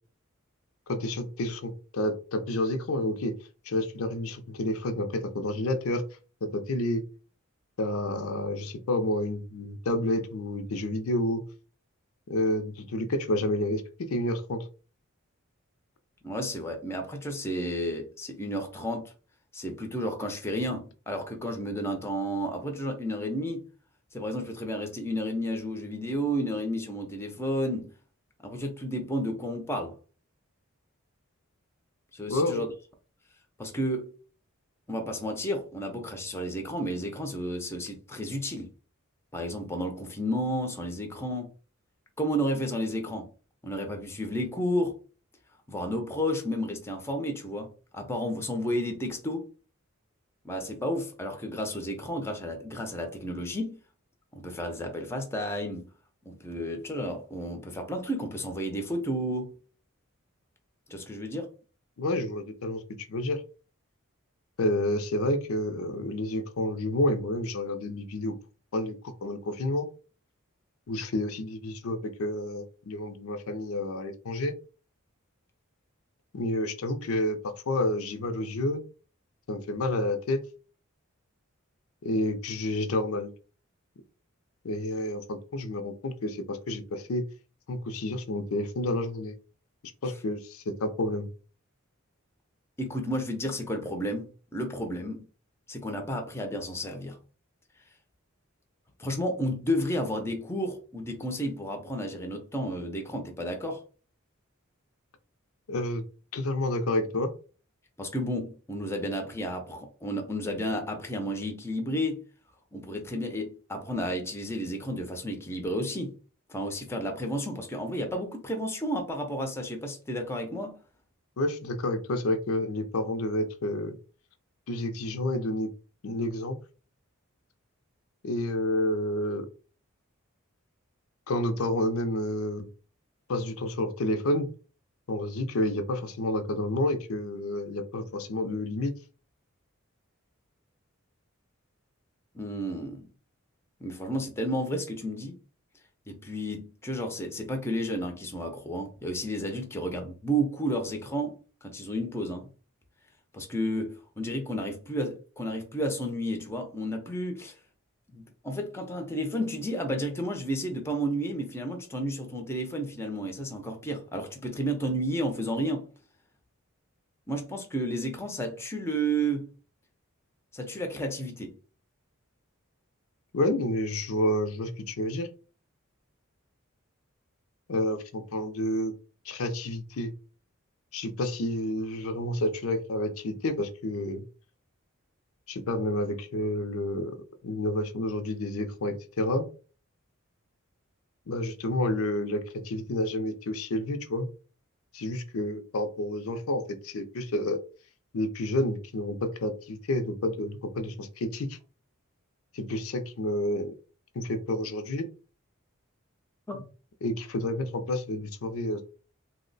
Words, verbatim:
Quand tu es sur, t'es sur ton- t'as, t'as plusieurs écrans, ok. Tu restes une heure et demie sur ton téléphone, mais après, t'as ton ordinateur, t'as ta télé, t'as, je sais pas moi, une, une tablette ou des jeux vidéo. Euh, dans tous les cas, tu vas jamais les respecter, t'es une heure trente. Ouais, c'est vrai. Mais après, tu vois, c'est c'est une heure trente. C'est plutôt genre quand je fais rien. Alors que quand je me donne un temps. Après, toujours une heure et demie. C'est par exemple, je peux très bien rester une heure et demie à jouer aux jeux vidéo, une heure et demie sur mon téléphone. Après, tu vois, tout dépend de quoi on parle. C'est aussi toujours. Ouais, Parce que, on va pas se mentir, on a beau cracher sur les écrans, mais les écrans, c'est c'est aussi très utile. Par exemple, pendant le confinement, sans les écrans. Comme on aurait fait sans les écrans? On n'aurait pas pu suivre les cours, voir nos proches ou même rester informé, tu vois. À part envo- s'envoyer des textos, bah c'est pas ouf. Alors que grâce aux écrans, grâce à la, grâce à la technologie, on peut faire des appels FaceTime, on peut, tu vois, on peut faire plein de trucs, on peut s'envoyer des photos. Tu vois ce que je veux dire? ouais, je vois totalement ce que tu veux dire. Euh, c'est vrai que euh, les écrans ont du bon, et moi-même, j'ai regardé des vidéos pour prendre les cours pendant le confinement, où je fais aussi des visios avec euh, les membres de ma famille euh, à l'étranger. Mais euh, je t'avoue que parfois, euh, j'ai mal aux yeux, ça me fait mal à la tête, et que je, je dors mal. Et euh, en fin de compte, je me rends compte que c'est parce que j'ai passé cinq ou six heures sur mon téléphone dans la journée. Je pense que c'est un problème. Écoute, moi je vais te dire c'est quoi le problème. Le problème, c'est qu'on n'a pas appris à bien s'en servir. Franchement, on devrait avoir des cours ou des conseils pour apprendre à gérer notre temps euh, d'écran, t'es pas d'accord? Euh, totalement d'accord avec toi. Parce que bon, on nous a bien appris à appre- on, a- on nous a bien appris à manger équilibré. On pourrait très bien é- apprendre à utiliser les écrans de façon équilibrée aussi. Enfin, aussi faire de la prévention. Parce qu'en vrai, il n'y a pas beaucoup de prévention hein, par rapport à ça. Je sais pas si tu es d'accord avec moi. Ouais, je suis d'accord avec toi. C'est vrai que les parents devaient être euh, plus exigeants et donner l'exemple. Et euh, quand nos parents eux-mêmes euh, passent du temps sur leur téléphone, on se dit qu'il n'y a pas forcément d'encadrement et qu'il n'y a pas forcément de limite. Hmm. Mais franchement, c'est tellement vrai ce que tu me dis. Et puis, tu vois, genre, c'est c'est pas que les jeunes hein, qui sont accros. Hein. Il y a aussi les adultes qui regardent beaucoup leurs écrans quand ils ont une pause. Hein. Parce que on dirait qu'on n'arrive plus à, qu'on n'arrive plus à s'ennuyer, tu vois. On n'a plus. En fait, quand tu as un téléphone, tu dis, ah bah directement, je vais essayer de pas m'ennuyer, mais finalement, tu t'ennuies sur ton téléphone finalement. Et ça, c'est encore pire. Alors que tu peux très bien t'ennuyer en faisant rien. Moi, je pense que les écrans, ça tue le, ça tue la créativité. Ouais, non, mais je vois, je vois ce que tu veux dire. Euh, en parlant de créativité, je sais pas si vraiment ça tue la créativité parce que, je sais pas, même avec euh, le, l'innovation d'aujourd'hui des écrans, et cetera, bah justement, le, la créativité n'a jamais été aussi élevée, tu vois. C'est juste que par rapport aux enfants, en fait, c'est plus euh, les plus jeunes qui n'auront pas de créativité et n'ont pas de, n'auront pas de sens critique. C'est plus ça qui me, qui me fait peur aujourd'hui et qu'il faudrait mettre en place euh, des soirées. euh,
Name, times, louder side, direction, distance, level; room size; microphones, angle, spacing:
voice 1, 0.9-3.3 3.7-6.0 6.4-7.0 7.8-11.4 12.3-14.7 32.3-32.6 62.0-62.8 63.1-63.4 64.6-68.3 68.7-69.9 70.9-74.5 76.3-77.4 77.7-78.8 79.5-80.4 82.0-83.3 84.6-87.2 87.7-89.3 90.0-91.3 105.7-106.0 106.3-107.3 121.4-124.0 124.7-125.7 126.0-126.6 128.2-129.5 131.3-132.7 133.3-134.5 135.1-138.9 173.3-175.3 177.7-178.9 179.2-180.1 180.9-184.2 185.5-187.2 187.4-189.5 191.3-194.3 194.9-197.6 198.1-201.6 202.5-203.7 204.1-205.1 207.0-208.8, left 1 dB, 80° left, 0.5 m, -29 dB
voice 2, 16.2-19.1 19.5-23.6 24.1-27.9 28.4-29.9 32.1-32.7 33.6-34.1 34.9-38.7 39.3-41.5 42.2-43.3 43.6-45.0 45.7-49.5 50.4-53.8 54.3-55.9 56.3-59.5 60.9-61.5 92.8-95.2 95.7-97.2 99.0-103.8 108.0-112.2 112.7-116.1 116.5-120.8 142.3-143.1 143.8-145.4 146.1-152.5 153.3-157.5 158.1-165.9 167.3-169.5 170.5-171.5 206.5-206.6, equal, 10° left, 0.5 m, -32 dB
2.8 x 2.1 x 3.9 m
head